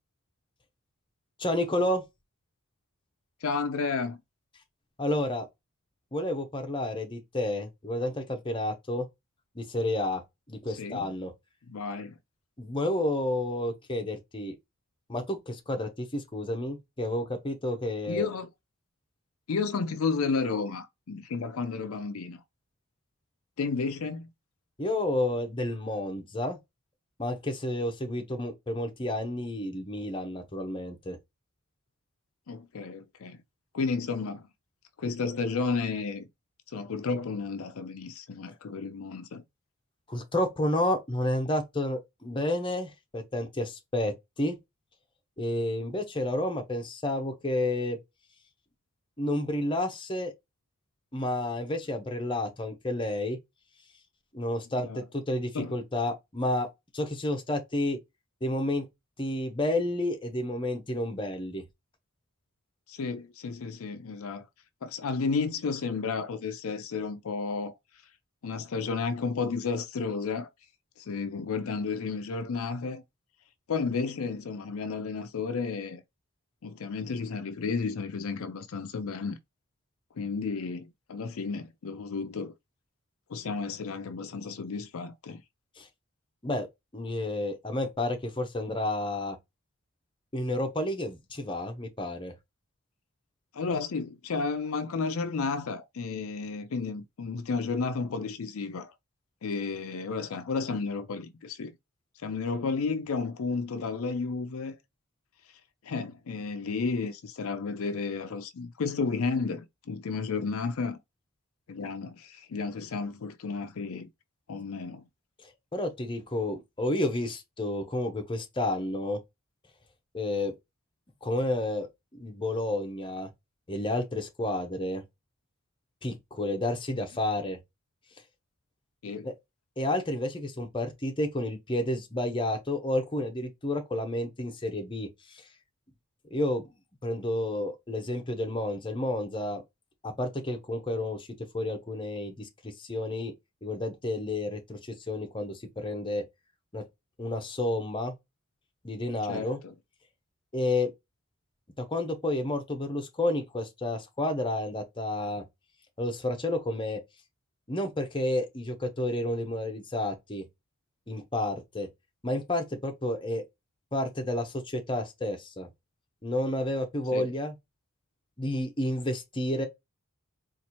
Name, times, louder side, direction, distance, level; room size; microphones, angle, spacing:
voice 1, 1.4-2.0 5.0-5.5 6.1-9.1 9.6-10.2 10.5-11.3 12.6-14.5 15.1-18.3 24.8-26.6 27.2-31.2 40.1-44.6 45.4-48.0 49.2-50.3 51.1-53.4 54.3-56.7 56.9-58.0 58.4-58.9 59.2-61.6 85.8-85.9 86.4-86.7 86.9-89.4 90.3-92.3 115.7-119.2 120.1-120.5 121.2-121.9 122.1-123.3 123.7-125.0 126.0-127.6 129.2-129.3 129.8-135.4 136.3-136.7 137.0-139.6 140.0-141.3 141.5-143.3 143.6-146.2 146.7-146.8 147.2-148.1 148.8-149.6 150.5-150.9 151.8-155.4 156.0-157.0 157.7-160.4 161.1-161.9 162.2-163.4 163.9-165.7 166.2-167.5 168.4-169.7, left 1 dB, 20° left, 0.8 m, -30 dB
voice 2, 3.4-4.2 10.7-11.1 11.7-12.2 18.1-18.5 19.5-22.4 23.6-24.3 32.5-33.4 33.7-34.4 35.0-36.3 36.7-39.4 54.8-55.0 55.5-55.7 62.9-64.5 64.8-67.7 68.4-70.5 71.0-73.0 73.7-76.0 76.6-79.4 80.2-82.5 83.3-85.4 93.5-98.9 99.4-101.7 102.2-104.8 105.8-111.0 111.7-114.1 114.5-115.0 129.0-129.3 149.3-149.7 167.1-167.3, left 4 dB, 70° left, 0.5 m, -32 dB
4.2 x 2.5 x 2.9 m
head